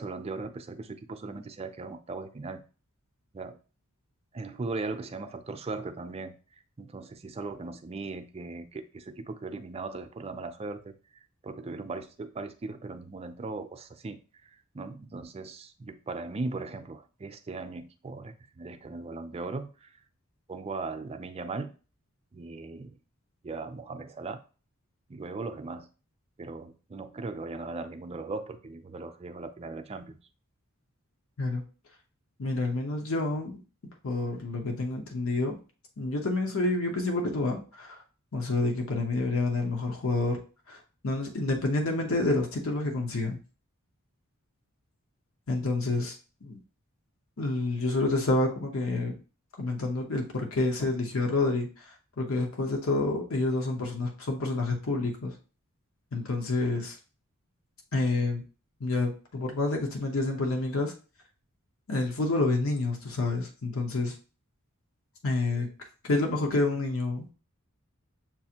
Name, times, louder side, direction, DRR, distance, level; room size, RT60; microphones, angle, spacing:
voice 1, 0.0-2.6 3.3-3.6 4.3-6.3 6.8-10.9 11.4-14.2 14.7-19.9 20.5-21.7 22.3-23.0 23.4-24.4 25.1-25.9 26.4-30.2, right 3 dB, 30° right, 8 dB, 0.4 m, -38 dB
voice 2, 32.4-33.5 34.0-35.5 36.0-38.0 38.3-40.4 40.7-43.4 45.5-46.2 46.4-46.6 47.4-49.2 49.6-55.3 56.1-57.0 57.9-58.4 58.8-60.9 61.9-64.1 65.2-65.7 66.0-67.3, left 2 dB, 70° left, 2 dB, 0.9 m, -28 dB
7.1 x 2.5 x 2.8 m, 0.35 s
head